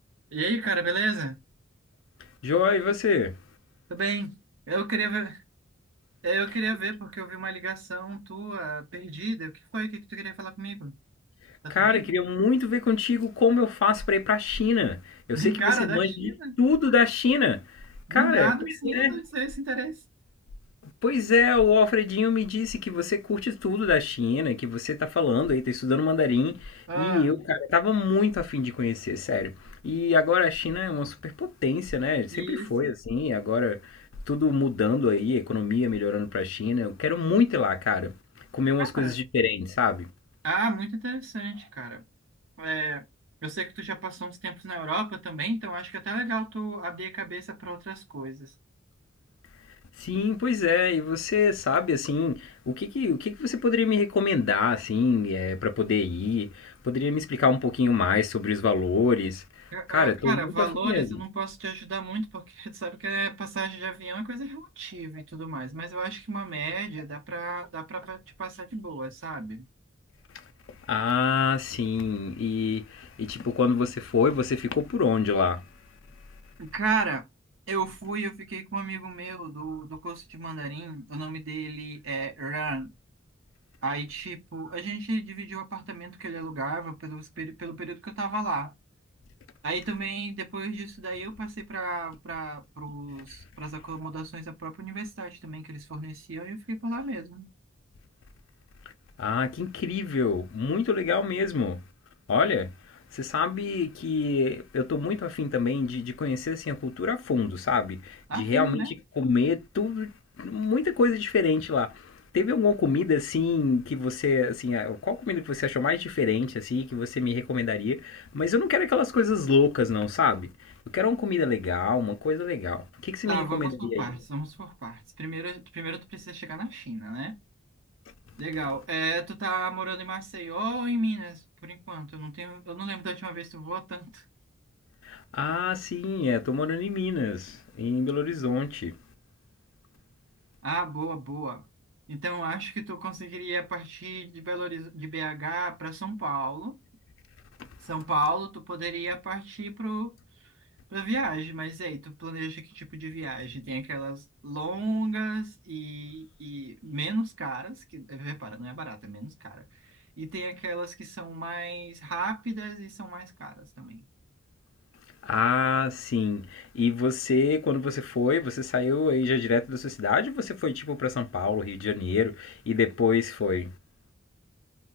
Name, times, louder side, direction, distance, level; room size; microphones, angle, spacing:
voice 1, 0.3-1.4 3.9-4.4 4.7-5.4 6.2-10.9 11.6-12.0 15.3-16.6 18.1-20.0 26.9-27.4 32.3-32.9 38.8-39.2 40.4-42.0 42.6-43.0 43.4-48.5 59.7-69.6 76.6-77.2 77.7-82.9 83.8-88.7 89.6-97.5 108.3-108.9 123.3-127.3 128.4-134.2 140.6-141.6 142.1-146.8 147.8-150.1 150.9-159.6 160.2-164.0, right 3 dB, 85° right, 0.8 m, -33 dB
voice 2, 2.4-3.3 11.7-16.3 16.6-17.8 18.1-18.5 18.8-19.2 21.0-38.1 38.5-40.1 50.0-59.4 59.9-61.2 70.9-75.6 99.2-101.8 102.3-102.7 103.1-108.8 109.2-110.1 110.4-120.5 120.9-124.0 135.0-138.9 165.2-173.7, left 5 dB, 75° left, 0.4 m, -25 dB
2.4 x 2.2 x 3.8 m
head